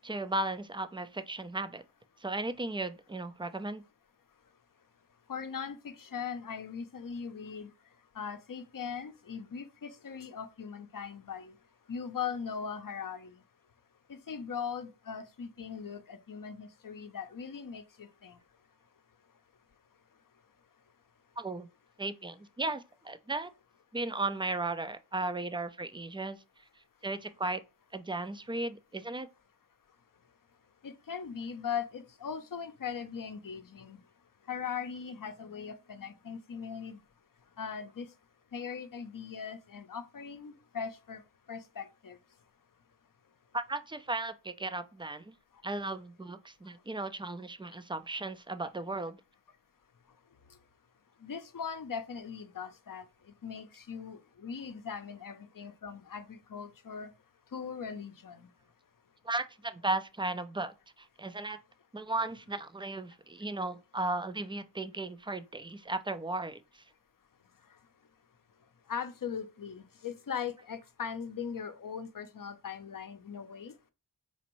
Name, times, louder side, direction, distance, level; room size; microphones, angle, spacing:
voice 1, 0.0-1.8 2.2-3.8 21.4-21.7 22.0-23.5 23.9-26.4 27.0-27.6 27.9-29.3 43.5-45.3 45.6-49.2 59.2-61.6 61.9-66.6, right 2 dB, 15° right, 0.3 m, -35 dB
voice 2, 5.3-7.7 8.1-11.6 11.9-13.4 14.3-18.4 30.8-34.0 34.5-37.0 37.6-38.1 38.5-41.2 41.5-42.2 51.2-53.1 53.4-57.1 57.5-58.5 68.9-73.7, left 7 dB, 50° left, 0.6 m, -40 dB
4.1 x 2.5 x 3.0 m
cardioid pair, 50°, 42 cm